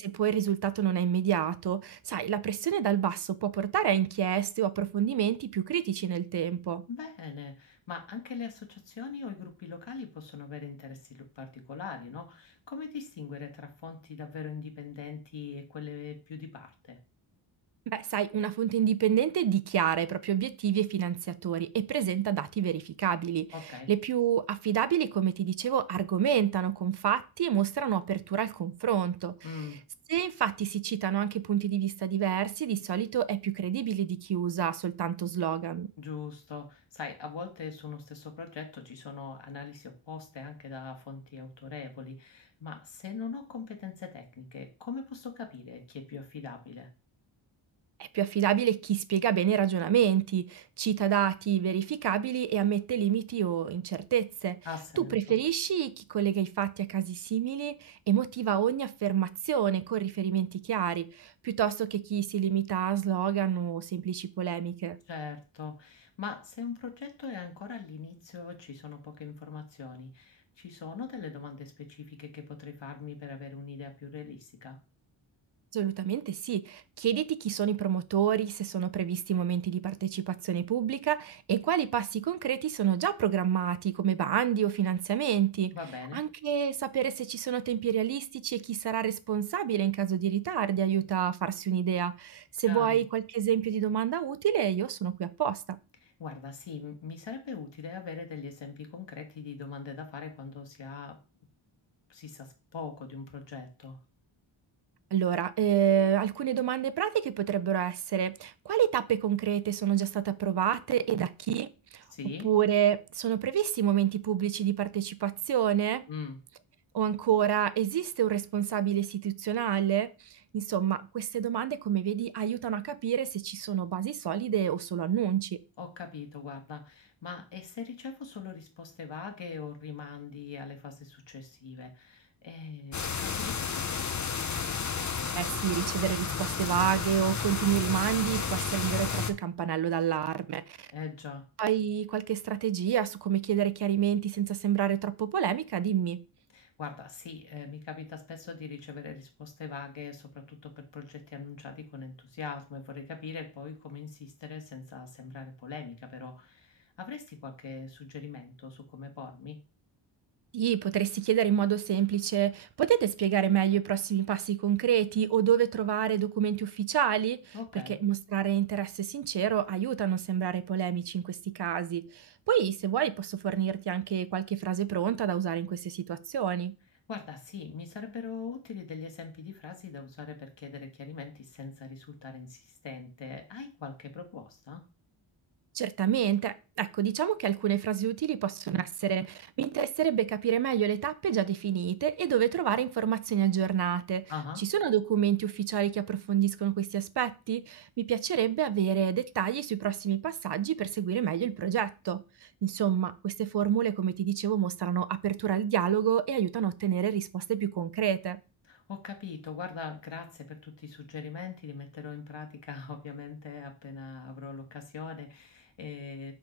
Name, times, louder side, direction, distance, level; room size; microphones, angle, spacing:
voice 1, 0.0-6.9 17.9-23.5 23.9-29.3 30.1-35.9 48.1-54.6 55.0-65.0 75.7-85.8 86.1-95.8 105.1-112.0 112.4-116.1 116.9-125.6 135.3-140.9 141.6-146.2 160.5-167.5 167.9-176.7 185.7-194.2 194.6-202.2 202.6-208.4, right 10 dB, 55° right, 0.5 m, -28 dB
voice 2, 6.9-17.0 23.5-23.9 29.4-29.8 36.0-46.9 54.6-55.2 65.1-74.8 85.7-86.2 92.6-93.0 96.0-101.2 102.1-104.0 112.1-112.5 116.1-116.4 125.8-134.3 140.9-141.4 146.5-159.6 167.5-168.0 177.1-184.9 194.3-194.6 208.7-216.3, left 5 dB, 60° left, 1.5 m, -41 dB
sound 1, 132.9-139.3, left 6 dB, 35° left, 0.6 m, -32 dB
7.6 x 3.7 x 5.2 m
wide cardioid pair, 170°, 49 cm